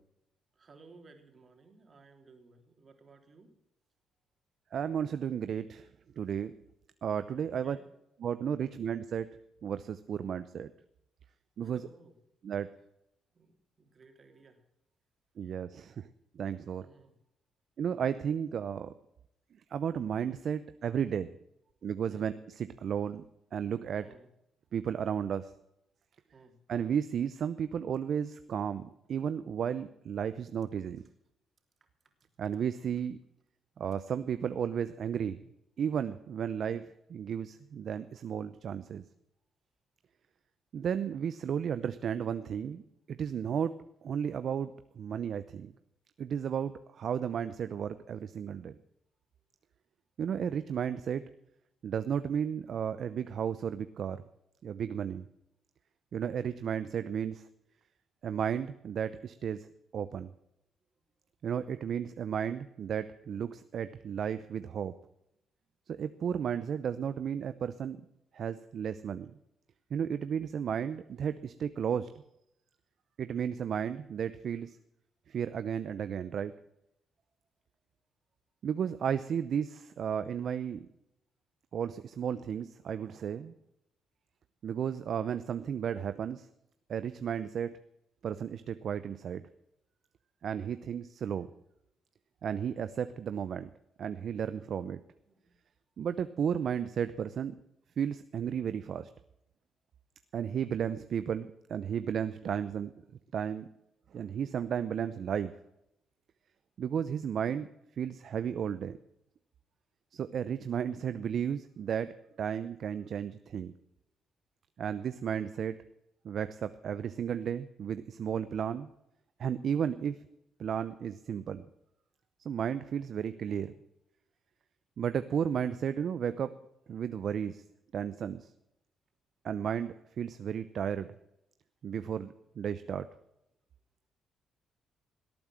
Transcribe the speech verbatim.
Hello, very good morning. I am doing well. What about you? I'm also doing great today. Uh, today I was Okay. about no rich mindset versus poor mindset because Oh, that great idea. yes, thanks for you know I think uh, about mindset every day because when sit alone and look at Hmm. people around us Hmm. and we see some people always calm even while life is not easy, and we see uh, some people always angry even when life gives them small chances. Then we slowly understand one thing: it is not only about money. I think it is about how the mindset work every single day. You know, a rich mindset does not mean uh, a big house or big car, a big money. You know, a rich mindset means a mind that stays open. You know, it means a mind that looks at life with hope. So a poor mindset does not mean a person has less money. You know, it means a mind that stay closed. It means a mind that feels fear again and again, right? Because I see this uh, in my also small things, I would say. Because uh, when something bad happens, a rich mindset person stay quiet inside, and he thinks slow, and he accept the moment, and he learn from it. But a poor mindset person feels angry very fast, and he blames people, and he blames times and time, and he sometimes blames life because his mind feels heavy all day. So a rich mindset believes that time can change things, and this mindset wakes up every single day with small plan, and even if plan is simple, so mind feels very clear. But a poor mindset, you know, wake up with worries, tensions, and mind feels very tired before they start.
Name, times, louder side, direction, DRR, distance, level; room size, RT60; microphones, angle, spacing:
voice 1, 0.5-3.5 7.6-7.9 11.6-12.1 13.3-14.6 16.8-17.2 22.1-22.3 24.0-24.3 26.3-26.6 95.2-95.6, right 4 dB, 40° right, 5 dB, 3.2 m, -58 dB
voice 2, 4.7-5.9 6.2-6.5 7.0-7.8 8.2-9.3 9.6-10.7 11.6-11.9 12.4-12.7 15.4-16.1 16.3-16.9 17.8-18.9 19.7-21.3 21.8-23.2 23.5-24.1 24.7-25.5 26.7-31.0 32.4-33.2 33.8-35.4 35.8-39.0 40.7-42.8 43.1-45.7 46.2-48.8 50.2-51.2 51.8-54.2 54.6-55.3 56.1-57.4 58.2-59.7 59.9-60.3 61.4-64.9 65.9-68.0 68.3-69.3 69.9-72.1 73.2-74.8 75.3-76.5 78.6-80.9 81.7-83.5 84.6-86.5 86.9-87.8 88.2-89.4 90.4-91.5 92.4-93.7 94.0-95.0 96.0-97.6 98.0-99.1 100.3-102.9 103.3-103.7 104.1-105.6 106.8-107.7 108.0-109.0 110.1-113.7 114.8-115.8 116.2-118.9 119.4-120.2 120.6-121.7 122.4-123.7 125.0-126.6 126.9-127.6 127.9-128.5 129.4-131.1 131.8-133.1, right 8 dB, 60° right, 12 dB, 0.7 m, -33 dB
18.5 x 8.8 x 7.5 m, 0.81 s
cardioid pair, 90°, 0 cm